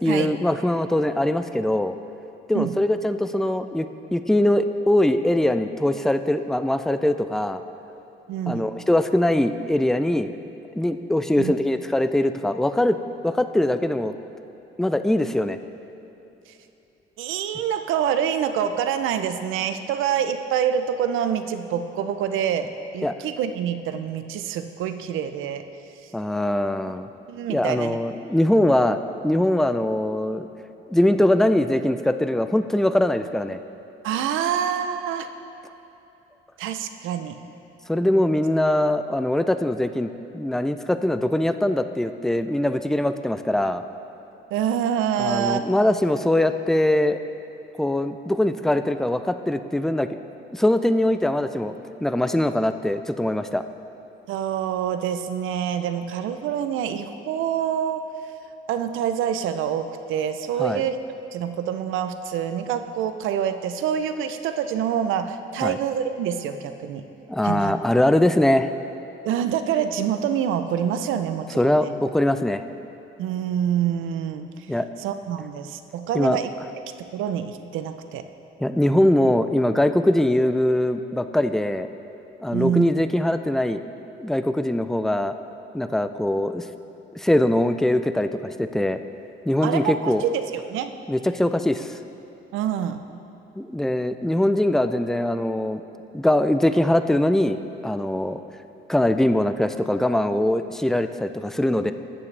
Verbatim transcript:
いう、まあ、不安は当然ありますけど、でもそれがちゃんとその雪の多いエリアに投資されてる、まあ、回されてるとか、うん、あの人が少ないエリアにに優先的に使われているとか分かる分かってるだけでもまだいいですよね。いいのか悪いのか分からないですね。人がいっぱいいるところの道ボッコボコで、雪国に行ったら道すっごい綺麗で、あいやあの日本は日本はあの自民党が何に税金使ってるか本当に分からないですからね。あー確かに。それでもうみんなあの俺たちの税金何に使ってるのはどこにやったんだって言ってみんなブチ切れまくってますから、あのまだしもそうやってこうどこに使われてるか分かってるっていう分だけその点においてはまだしもなんかマシなのかなってちょっと思いました。そうですね。でもカリフォルニア違法あの滞在者が多くて、そうはいいう人たちの子供が普通に学校通えて、そういう人たちの方がは待い遇がいいんですよ、逆に。ああーあるあるですね。うんだから地元民は怒りますよね、もちそれろんはね。起こりますね。うーん、いやそうなんです。お金が今行くべきところに行ってなくて。いや日本も今外国人優遇ばっかりで、あうろくに税ん、金払ってない外国人の方がなんかこう制度の恩恵受けたりとかしてて、日本あれ人も結おかしい構ですよね。めちゃくちゃおかしいです。うん。で日本人が全然あのが税金払ってるのにあのかなり貧乏な暮らしとか我慢を強いられてたりとかするので、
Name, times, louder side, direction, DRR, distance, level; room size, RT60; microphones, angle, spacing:
voice 1, 0.0-2.0 2.5-7.6 8.5-10.3 10.8-13.0 13.2-14.2 14.8-15.6 23.0-23.1 26.1-27.1 27.5-30.5 30.9-33.6 37.9-43.8 45.2-47.2 47.8-50.2 50.5-51.7 52.0-53.6 60.6-60.8 65.6-65.8 67.3-68.7 71.6-72.6 74.7-74.9 76.1-76.4 78.6-81.9 82.4-83.8 84.2-85.3 85.7-86.6 87.1-89.0 89.5-90.2 91.1-92.0 93.6-95.8 96.1-98.4 98.9-101.9, left 1 dB, ahead, 10 dB, 0.4 m, -22 dB
voice 2, 8.3-8.7 11.4-11.5 17.2-25.7 27.3-28.0 34.0-35.3 36.6-37.4 44.5-45.7 54.3-58.1 58.7-61.0 61.3-67.0 67.4-67.8 69.2-71.9 73.2-74.5 75.0-76.5 77.1-78.2 82.5-82.9 89.6-90.9 92.5-93.0, right 9 dB, 90° right, 9 dB, 0.6 m, -26 dB
13.5 x 8.5 x 3.3 m, 3.0 s
cardioid pair, 90°, 20 cm